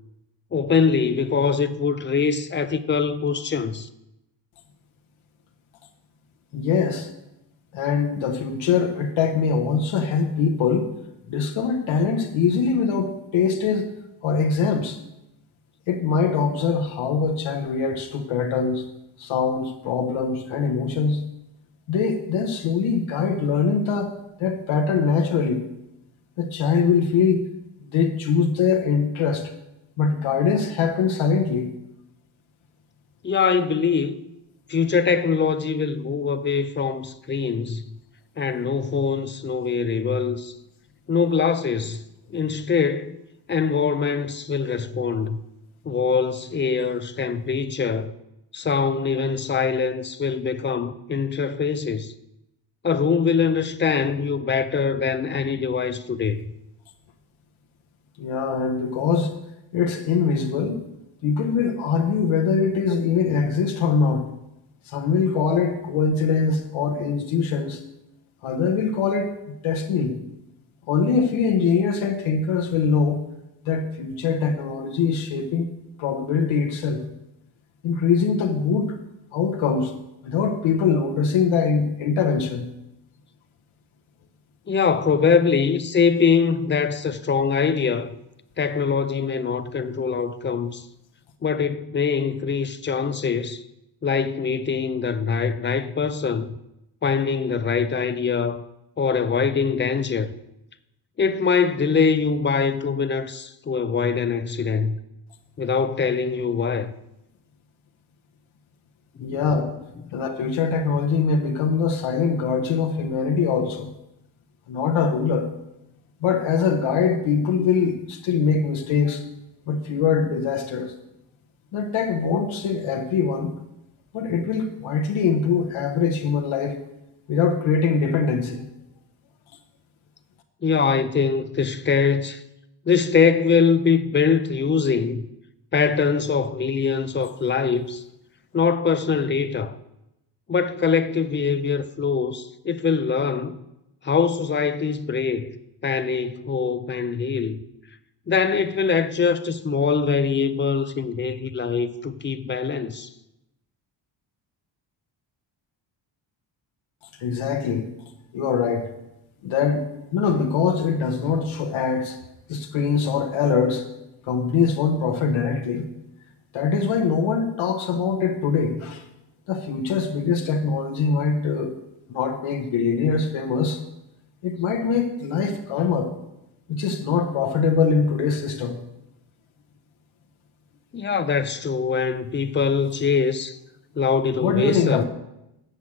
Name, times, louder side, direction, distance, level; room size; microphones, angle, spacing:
voice 1, 0.5-3.9 33.2-34.2 34.7-38.0 38.4-40.5 41.1-42.0 42.3-43.2 43.5-45.4 45.8-48.1 48.5-52.1 52.8-56.4 84.7-88.1 88.6-90.9 91.4-93.6 94.0-96.5 97.0-98.6 99.0-100.3 101.2-105.0 105.6-106.9 109.2-109.4 130.6-132.4 132.9-135.2 135.7-138.0 138.5-139.8 140.5-143.6 144.0-145.5 145.8-147.6 148.3-153.1 180.9-183.6 184.0-185.0, left 6 dB, 25° left, 0.4 m, -23 dB
voice 2, 6.5-7.1 7.7-10.9 11.3-13.9 14.2-15.0 15.9-18.9 19.2-21.2 21.9-25.6 26.4-27.5 27.9-29.5 30.0-31.7 58.2-59.3 59.7-60.8 61.2-64.3 64.9-67.8 68.4-69.4 69.6-70.2 70.9-73.2 73.6-75.7 76.0-77.1 77.8-79.0 79.3-79.9 80.2-82.7 109.2-109.7 110.1-113.9 114.7-115.5 116.2-119.3 119.7-120.9 121.7-123.5 124.1-126.8 127.3-128.7 157.2-157.9 158.3-158.9 159.4-162.2 162.5-163.9 164.3-165.8 166.5-169.0 169.5-171.7 172.1-173.8 174.4-176.1 176.7-178.8 184.4-185.0, left 6 dB, 75° left, 1.0 m, -23 dB
7.9 x 6.2 x 7.3 m
cardioid pair, 120°, 49 cm